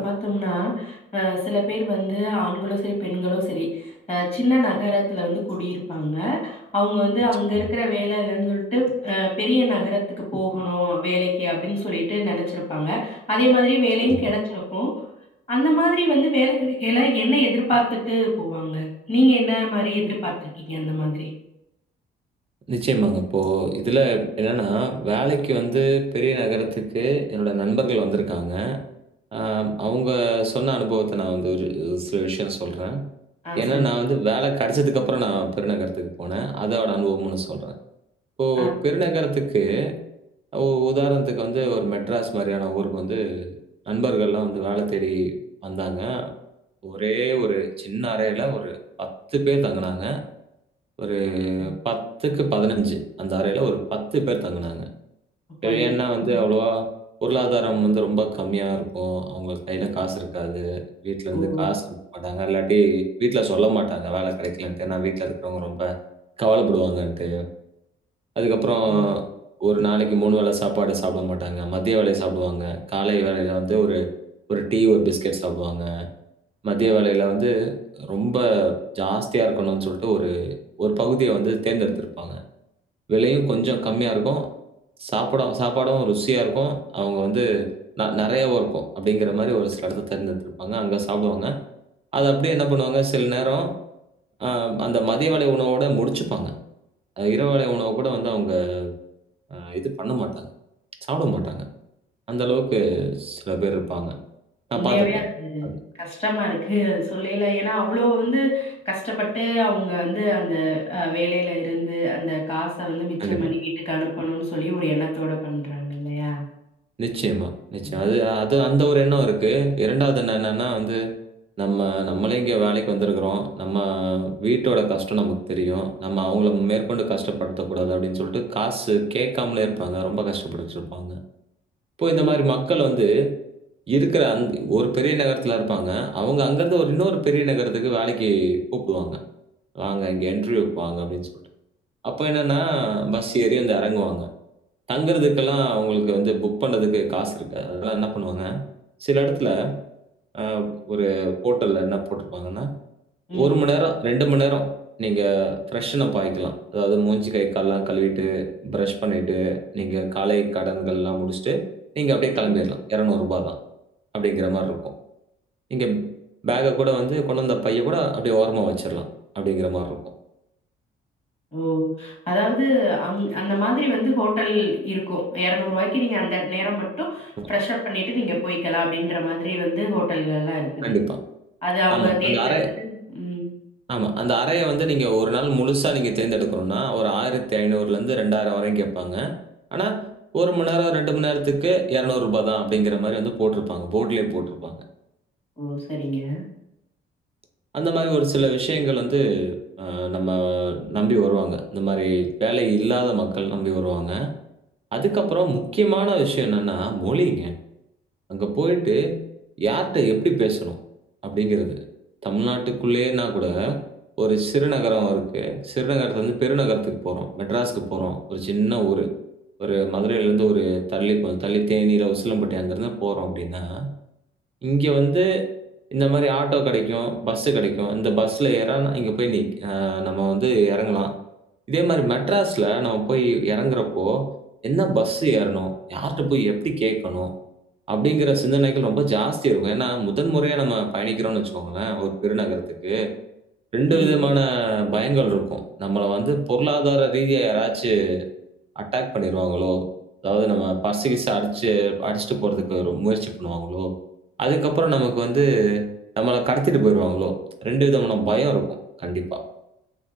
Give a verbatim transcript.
பார்த்தோம்னா, அ சில பேர் வந்து ஆண்களும் சரி, பெண்களும் சரி, அ சின்ன நகரத்துல வந்து குடியிருப்பாங்க. அவங்க வந்து அங்க இருக்கிற வேலை இல்லன்னு சொல்லிட்டு, அ பெரிய நகரத்துக்கு போகணும் வேலைக்கு அப்படின்னு சொல்லிட்டு நெனச்சிருப்பாங்க. அதே மாதிரி வேலையும் கிடைச்சிருக்கும். அந்த மாதிரி வந்து வேலை கிடைக்கையில என்ன எதிர்பார்த்துட்டு போவாங்க? நீங்க என்ன மாரி எதிர்பார்த்திருக்கீங்க அந்த மாதிரி? நிச்சயமாங்க. இப்போ இதுல என்னன்னா, வேலைக்கு வந்து பெரிய நகரத்துக்கு என்னோட நண்பர்கள் வந்திருக்காங்க. அ அவங்க சொன்ன அனுபவத்த நான் வந்து ஒரு சில விஷயம் சொல்றேன். ஆ ஏன்னா, நான் சொல்லுங்க. வந்து வேலை கிடைச்சதுக்கப்புறம் நான் பெருநகரத்துக்கு போனேன். அதோட அனுபவமும் சொல்றேன். இப்போ ஆ பெருநகரத்துக்கு உ உதாரணத்துக்கு வந்து ஒரு மெட்ராஸ் மாரியான ஊருக்கு வந்து நண்பர்கள்லாம் வந்து வேலை தேடி வந்தாங்க. ஒரே ஒரு சின்ன அறையில ஒரு பத்து பேர் தங்குனாங்க. ஒரு ம். பத்துக்கு பதினைந்து அந்த அறையில ஒரு பத்து பேர் தங்குனாங்க. அப்பாடி! ஏன்னா வந்து ம். அவ்வளவா பொருளாதாரம் வந்து ரொம்ப கம்மியா இருக்கும். அவங்க கையில காசு இருக்காது. வீட்ல ஓ! இருந்து காசு அனுப்ப மாட்டாங்க. இல்லாட்டி வீட்ல சொல்ல மாட்டாங்க வேலை கிடைக்கலன்ட்டு. ஏன்னா வீட்ல இருக்கிறவங்க ரொம்ப கவலைப்படுவாங்கன்ட்டு. அதுக்கப்புறம் ம். ஒரு நாளைக்கு மூணு வேள சாப்பாடு சாப்பிட மாட்டாங்க. மதிய வேளை சாப்பிடுவாங்க. காலை வேளையில வந்து ஒரு ஒரு டீ, ஒரு பிஸ்கட் சாப்பிடுவாங்க. மதிய வேளையில வந்து ரொம்ப ஜாஸ்தியா இருக்கணும்னு சொல்லிட்டு ஒரு ஒரு பகுதிய வந்து தேர்ந்தெடுத்திருப்பாங்க. விலையும் கொஞ்சம் கம்மியா இருக்கும். சாப்பிட சாப்பாடும் ருசியா இருக்கும். அவங்க வந்து ந நெறையாவும் இருக்கும். அப்படிங்கிற மாரி ஒரு சில இடத்த தேர்ந்தெடுத்திருப்பாங்க. அங்க சாப்பிடுவாங்க. அத அப்படியே என்ன பண்ணுவாங்க, சில நேரம் அ அந்த மதிய வேளை உணவோட முடிச்சுப்பாங்க. அ இரவு வேளை உணவ கூட வந்து அவங்க அ இது பண்ண மாட்டாங்க. சாப்பிட மாட்டாங்க. அந்த அளவுக்கு சில பேர் இருப்பாங்க. நான் உண்மையாவே பார்த்துருக்கேன். அது கஷ்டமா இருக்கு. அது சொல்லையில ஏன்னா, அவ்ளோ வந்து கஷ்டப்பட்டு அவங்க வந்து அந்த அ வேலையில இருந்து, அந்த காச வந்து மிச்சம் கண்டிப்பா. பண்ணி வீட்டுக்கு அனுப்பணும்னு சொல்லி ஒரு எண்ணத்தோட பண்றாங்க இல்லையா? நிச்சயமா, நிச்சயம். அது அது அந்த ஒரு எண்ணம் இருக்கு. இரண்டாவது என்ன என்னன்னா வந்து, நம்ம நம்மளே இங்க வேலைக்கு வந்திருக்கிறோம். நம்ம வீட்டோட கஷ்டம் நமக்கு தெரியும். நம்ம அவங்கள மேற்கொண்டு கஷ்டப்படுத்தக்கூடாது அப்படின்னு சொல்லிட்டு, காசு கேட்காமலே இருப்பாங்க. ரொம்ப கஷ்டப்பட்டுட்டு இருப்பாங்க. இப்போ இந்த மாரி ம். மக்கள் வந்து இருக்கிற அந் ஒரு பெரிய நகரத்தில இருப்பாங்க. அவங்க அங்கருந்து ஒரு இன்னொரு பெரிய நகரத்துக்கு வேலைக்கு கூப்பிடுவாங்க. "வாங்க இங்க இன்டர்வியூக்கு வாங்க" அப்படின்னு சொல்லிட்டு. அப்ப என்னன்னா, பஸ் ஏறி வந்து இறங்குவாங்க. தங்குறதுக்கெல்லாம் அவங்களுக்கு வந்து புக் பண்ணதுக்கு காசு இருக்காது. அதனால என்ன பண்ணுவாங்க, சில இடத்துல அ ஒரு ஹோட்டல்ல என்ன போட்டிருப்பாங்கன்னா, ஒரு ம். மணி நேரம், ரெண்டு மணி நேரம் நீங்க ஃப்ரெஷன் அப் ஆயிக்கலாம். அதாவது மூஞ்சி, கை, கால்லாம் கழுவிட்டு, பிரஷ் பண்ணிட்டு, நீங்க காலை கடன்கள்லாம் முடிச்சுட்டு, நீங்க அப்படியே கிளம்பிரலாம். ரூ. இருநூறு தான். அப்படிங்கிற மாரி இருக்கும். நீங்க பேக்க கூட வந்து கொண்டு வந்த பைய கூட அப்படியே ஓரமா வச்சிரலாம். அப்படிங்கிற மாரி இருக்கும். ஓ! அதாவது அங் அந்த மாதிரி வந்து ஹோட்டல் இருக்கும். ரூ. 200க்கு நீங்க அந்த நேரம் மட்டும் ஃப்ரெஷ் அப் பண்ணிட்டு நீங்க போய்க்கலாம் அப்படின்ற மாதிரி வந்து ஹோட்டல்கள்லாம் இருக்குது. கண்டிப்பா. அது அவங்க ஆமா. அந்த அறை தேர்ந்தெடுத்து ம். ஆமா. அந்த அறைய வந்து நீங்க ஒரு நாள் முழுசா நீங்க தேர்ந்தெடுக்கணும்னா, ஒரு 1500லேருந்து இரண்டாயிரம் வரையும் கேட்பாங்க. ஆனா, ஒரு மணி நேரம், ரெண்டு மணி நேரத்துக்கு ரூ. இருநூறு தான் அப்படிங்கிற மாரி வந்து போட்டிருப்பாங்க. போர்ட்லயே போட்டிருப்பாங்க. ஓ! சரிங்க. அந்த மாரி ஒரு சில விஷயங்கள் வந்து அ நம்ம நம்பி வருவாங்க. இந்த மாரி வேலை இல்லாத மக்கள் நம்பி வருவாங்க. அதுக்கப்புறம் முக்கியமான விஷயம் என்னன்னா, மொழிங்க. அங்க போயிட்டு யார்ட்ட எப்படி பேசணும்? அப்படிங்கிறது. தமிழ்நாட்டுக்குள்ளேயேன்னா கூட ஒரு சிறுநகரம் இருக்கு. சிறுநகரத்துலருந்து பெருநகரத்துக்கு போறோம். மெட்ராஸ்க்கு போறோம். ஒரு சின்ன ஊரு. ஒரு மதுரையிலேருந்து ஒரு தள்ளி கொஞ்சம் தள்ளி தேனீல உசிலம்பட்டி அங்கருந்து போறோம் அப்படின்னா, இங்க வந்து இந்த மாரி ஆட்டோ கிடைக்கும், பஸ் கிடைக்கும். இந்த பஸ்ல ஏறுனா இங்க போய் நி அ நம்ம வந்து இறங்கலாம். இதே மாரி மெட்ராஸ்ல நம்ம போய் இறங்குறப்போ, என்ன பஸ் ஏறணும்? யார்ட்ட போய் எப்படி கேட்கணும்? அப்படிங்கிற சிந்தனைகள் ரொம்ப ஜாஸ்தி இருக்கும். ஏன்னா, முதன் முறையா நம்ம பயணிக்கிறோம்னு வச்சுக்கோங்களேன், ஒரு பெருநகரத்துக்கு. ரெண்டு ம். விதமான பயங்கள் இருக்கும். நம்மள வந்து பொருளாதார ரீதியா யாராச்சு அட்டாக் பண்ணிருவாங்களோ! அதாவது நம்ம பர்ஸ் கிர்ஸ அடிச்சு அடிச்சுட்டு போறதுக்கு ஒரு முயற்சி பண்ணுவாங்களோ! அதுக்கப்புறம் நமக்கு வந்து நம்மள கடத்திட்டு போயிருவாங்களோ! ரெண்டு விதமான பயம் இருக்கும். கண்டிப்பா.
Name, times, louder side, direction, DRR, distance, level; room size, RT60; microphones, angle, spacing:
voice 1, 0.0-14.9 15.5-21.3 33.4-33.9 38.6-38.7 51.6-51.7 55.6-55.9 56.3-56.4 61.3-61.6 68.9-69.0 104.7-116.4 117.8-118.0 132.0-132.3 142.6-142.8 153.3-153.6 162.3-162.6 171.5-180.9 181.6-183.5 195.6-196.4 243.9-244.1 254.8-254.9, equal, 30° left, -2 dB, 1.2 m, -24 dB
voice 2, 22.7-28.8 29.3-33.1 33.6-37.7 38.4-40.0 40.5-43.6 43.9-45.4 45.6-46.3 46.8-50.2 51.0-54.9 55.6-56.9 57.2-61.8 62.1-66.0 66.4-67.5 68.4-69.3 69.6-74.1 74.5-76.1 76.6-82.4 83.1-84.5 85.0-87.7 88.0-91.6 92.1-93.7 94.4-96.6 97.2-98.9 99.5-100.5 101.1-101.7 102.3-104.1 104.7-105.2 105.6-105.8 113.2-113.5 117.0-121.1 121.6-131.2 132.0-133.4 133.9-139.2 139.8-141.3 142.0-144.3 144.9-148.7 149.0-149.8 150.3-152.8 153.3-154.7 155.0-161.6 162.0-163.5 164.1-164.9 165.7-166.1 166.4-169.1 169.4-170.0 177.4-177.5 180.8-181.2 181.9-182.7 183.9-189.3 189.7-190.1 190.3-194.7 197.7-204.3 204.9-207.5 208.3-209.2 209.6-210.7 211.2-211.8 212.2-213.8 214.2-219.1 219.6-224.0 224.6-225.5 225.9-231.1 231.7-234.3 234.6-237.3 237.9-243.1 243.7-248.3 248.8-249.9 250.2-253.9 254.4-255.9 256.2-259.4, right 3 dB, 30° right, 6 dB, 0.4 m, -22 dB
2.8 x 2.6 x 2.5 m, 0.84 s
cardioid pair, 90°, 20 cm